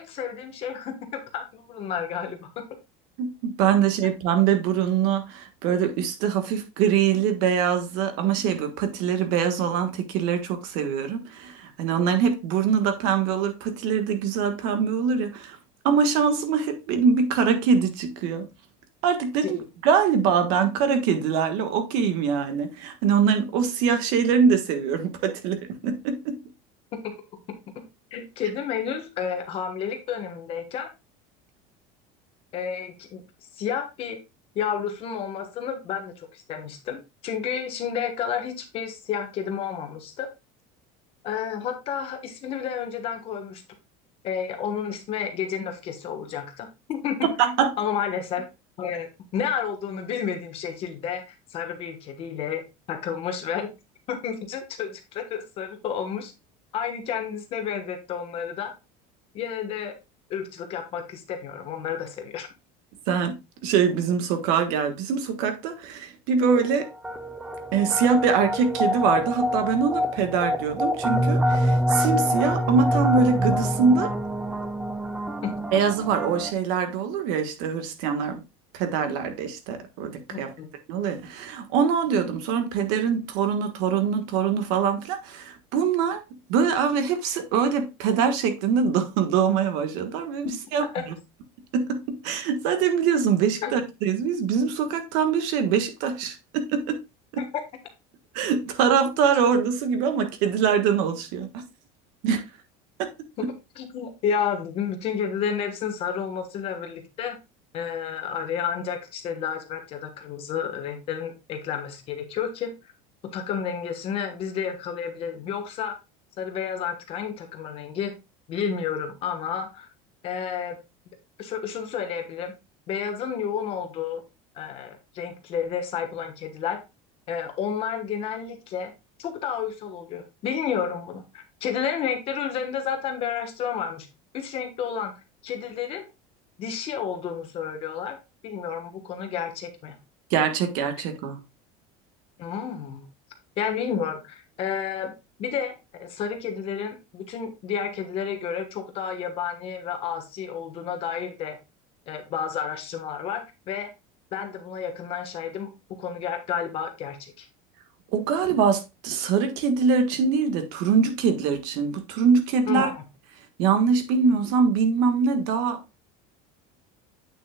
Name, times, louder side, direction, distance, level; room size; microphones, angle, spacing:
voice 1, 0.0-2.6 19.4-19.6 27.0-27.1 28.1-30.9 32.5-33.2 33.6-34.2 34.5-40.3 41.2-43.6 44.2-47.3 47.6-48.4 48.8-52.6 52.9-53.7 54.1-56.3 56.7-58.7 59.3-60.0 60.3-62.5 75.4-75.5 80.3-80.7 90.8-91.0 93.6-93.7 103.8-107.4 107.7-112.7 113.2-116.0 116.4-118.1 118.5-119.9 120.2-120.8 121.4-122.5 122.9-124.2 124.5-126.8 127.3-128.9 129.2-134.1 134.3-135.1 135.4-136.0 136.6-138.2 138.4-139.9 142.4-143.1 143.6-145.1 145.4-151.6 152.1-153.9 154.3-155.7 156.0-157.5 162.7-163.0, left 8 dB, 35° left, 1.2 m, -31 dB
voice 2, 3.2-15.6 15.8-18.4 19.0-26.3 47.4-47.7 63.1-63.3 63.6-66.9 67.7-74.1 75.7-78.4 78.7-80.1 80.4-80.5 80.9-86.2 86.5-91.1 91.7-92.0 92.2-97.0 97.3-97.4 98.3-101.6 102.2-102.4 103.0-103.1 103.4-103.5 140.3-141.4 158.1-162.9 163.6-165.8, right 6 dB, 55° right, 1.4 m, -23 dB
sound 1, 66.6-76.5, equal, 5° right, 0.3 m, -26 dB
8.6 x 6.6 x 2.3 m
cardioid pair, 180°, 18 cm